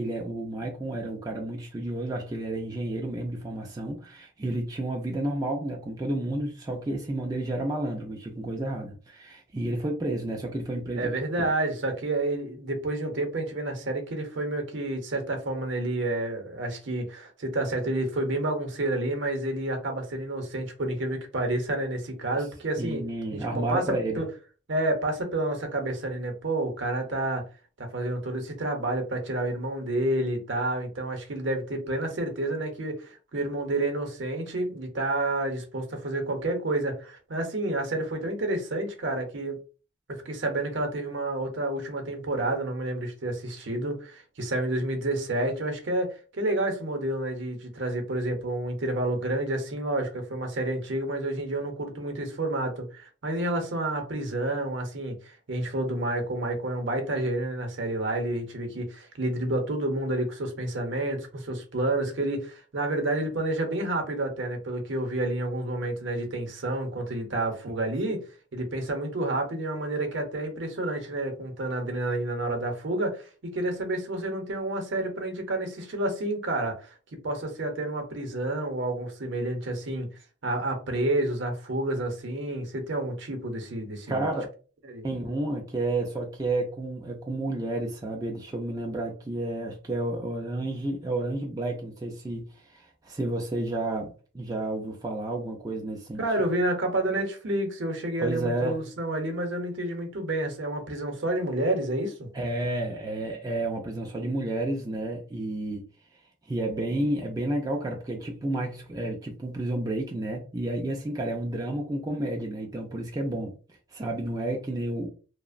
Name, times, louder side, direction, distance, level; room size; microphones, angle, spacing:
voice 1, 0.0-11.1 11.4-11.5 22.4-22.5 22.8-24.2 84.1-84.5 85.0-96.2 98.2-98.9 102.3-105.8 106.4-113.5 113.9-115.1, right 1 dB, 20° right, 0.3 m, -31 dB
voice 2, 11.0-23.0 23.3-23.8 24.2-24.3 24.7-27.4 27.8-39.6 40.1-68.2 68.5-80.1 80.4-84.2 84.9-85.0 96.2-102.3, right 1 dB, 65° right, 0.7 m, -29 dB
2.8 x 2.0 x 2.4 m
head